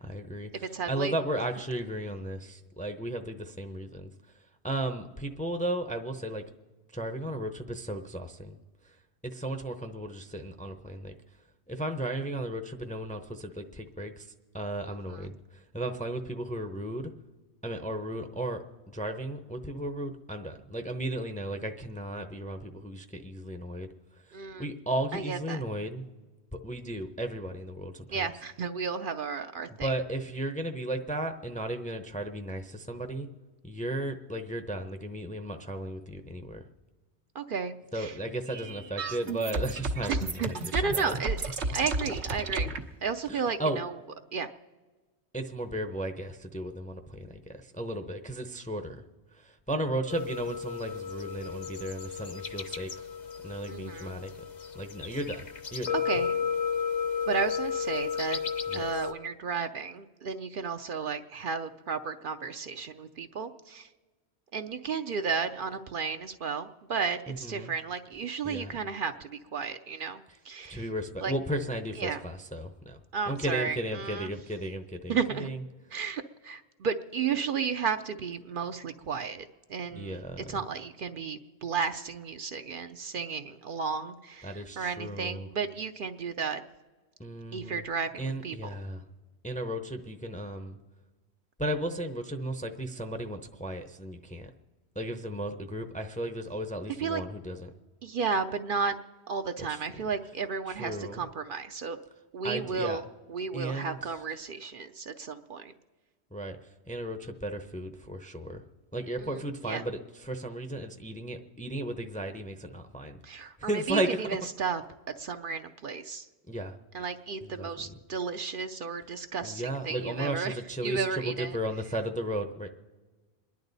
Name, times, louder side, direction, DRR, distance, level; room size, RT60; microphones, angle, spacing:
voice 1, 0.0-4.1 4.6-6.4 6.9-8.6 8.8-9.0 9.2-11.2 11.7-14.3 14.5-17.1 17.6-18.6 18.9-23.9 24.3-26.0 26.5-28.2 29.8-33.3 33.6-36.6 37.9-41.2 43.3-43.8 45.3-49.0 49.3-53.0 53.4-54.3 54.7-55.9 58.7-58.9 67.3-67.7 68.4-68.8 70.7-73.0 73.3-75.6 80.0-80.4 84.4-85.5 87.2-87.8 88.2-89.0 89.4-90.8 91.6-94.5 95.0-97.7 99.7-99.9 100.7-101.2 102.4-103.0 103.5-104.0 106.3-108.6 108.9-113.2 113.6-114.3 116.5-116.8 117.4-118.0 119.4-122.7, right 1 dB, 10° left, 6 dB, 0.6 m, -35 dB
voice 2, 0.7-1.1 15.1-15.3 24.3-24.7 25.1-25.6 28.1-29.9 37.3-38.1 40.1-42.7 43.0-43.9 44.3-44.5 53.7-54.1 56.1-56.5 57.3-58.4 58.7-63.9 64.5-70.8 71.2-71.3 72.0-72.2 73.1-74.3 75.1-75.5 75.9-80.2 80.5-86.6 87.5-88.7 97.0-97.2 98.0-99.0 99.3-102.0 102.3-103.0 103.3-105.7 109.2-109.8 113.2-114.8 115.2-116.3 116.9-120.5 120.8-121.6, right 5 dB, 60° right, 7 dB, 0.7 m, -33 dB
sound 1, 38.5-42.8, right 2 dB, 90° right, 1.3 m, -32 dB
sound 2, 50.1-59.1, left 7 dB, 45° left, 0.9 m, -33 dB
27.5 x 11.0 x 4.0 m, 1.3 s
omnidirectional pair, 1.1 m